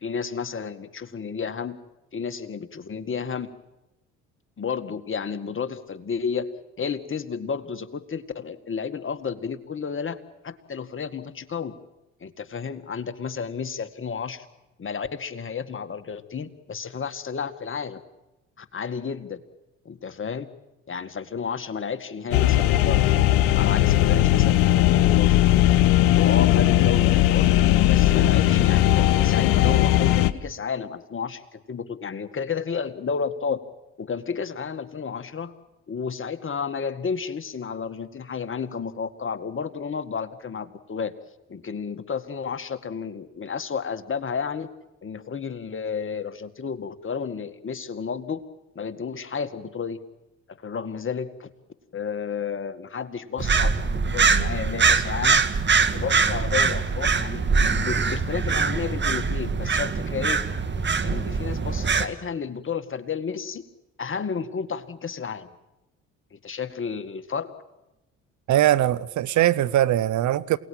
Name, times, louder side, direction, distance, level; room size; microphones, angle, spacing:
voice 1, 0.0-1.8 2.1-3.5 4.6-6.5 6.8-11.8 12.2-14.5 14.8-18.0 18.6-19.4 19.9-20.5 20.9-23.1 23.5-25.4 26.1-27.5 27.9-33.6 34.0-35.5 35.9-41.1 41.5-44.7 45.0-48.4 48.8-50.0 50.5-51.5 51.9-55.4 55.9-60.4 61.0-63.7 64.0-65.5 66.3-67.5, left 6 dB, 35° left, 2.0 m, -32 dB
sound 1, 22.3-30.3, left 13 dB, 80° left, 1.1 m, -18 dB
sound 2, 53.4-62.1, right 5 dB, 35° right, 1.9 m, -23 dB
voice 2, 68.5-70.6, right 13 dB, 60° right, 0.9 m, -21 dB
28.0 x 19.0 x 8.9 m
hypercardioid pair, 55°, 33 cm